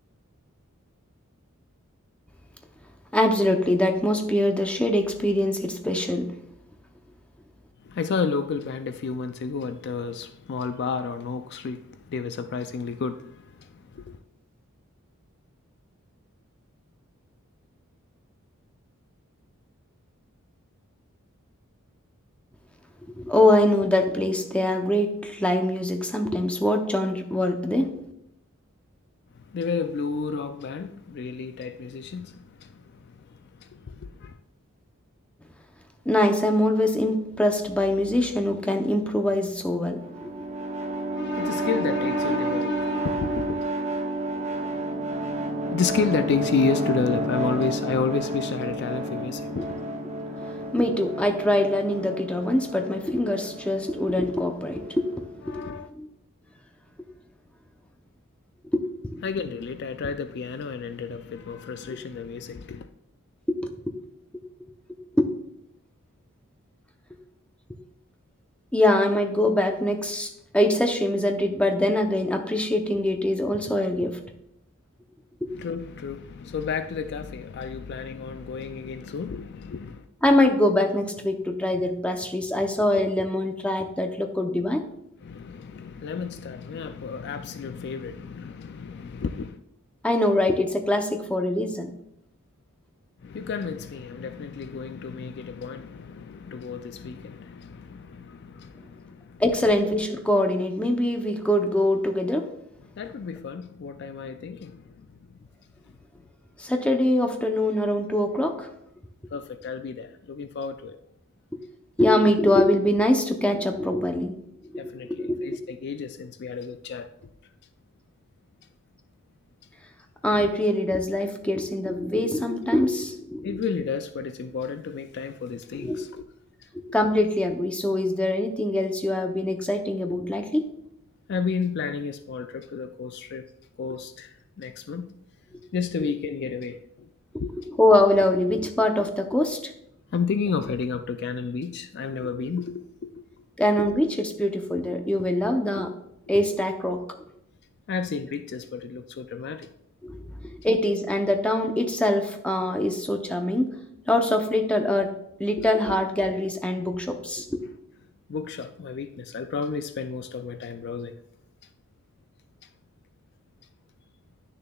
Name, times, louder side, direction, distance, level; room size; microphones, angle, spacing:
voice 1, 3.1-6.3 23.2-27.9 36.1-40.3 50.7-55.7 56.0-56.1 58.7-58.8 59.1-59.2 61.9-62.0 63.5-63.9 65.1-65.3 68.7-74.2 75.4-75.5 80.2-84.8 90.0-91.9 99.4-102.5 106.6-108.7 112.0-114.3 114.7-115.6 120.2-123.6 125.8-126.1 126.9-130.7 137.8-139.7 143.6-145.9 146.3-147.0 150.0-153.7 154.1-155.1 155.4-157.5, left 1 dB, 5° left, 0.6 m, -23 dB
voice 2, 7.8-14.2 29.3-34.4 41.1-43.7 45.7-49.8 55.4-55.9 59.2-62.9 75.5-80.1 85.2-89.6 93.2-99.4 102.8-105.4 105.9-106.0 109.3-111.0 114.8-117.1 120.5-120.6 123.4-126.2 131.3-133.4 133.8-135.1 135.7-137.1 137.4-137.7 140.1-143.2 147.9-149.7 155.6-155.7 158.3-161.2, left 5 dB, 50° left, 0.3 m, -31 dB
sound 1, 40.0-55.4, right 1 dB, 30° right, 0.8 m, -30 dB
10.5 x 6.5 x 2.3 m
head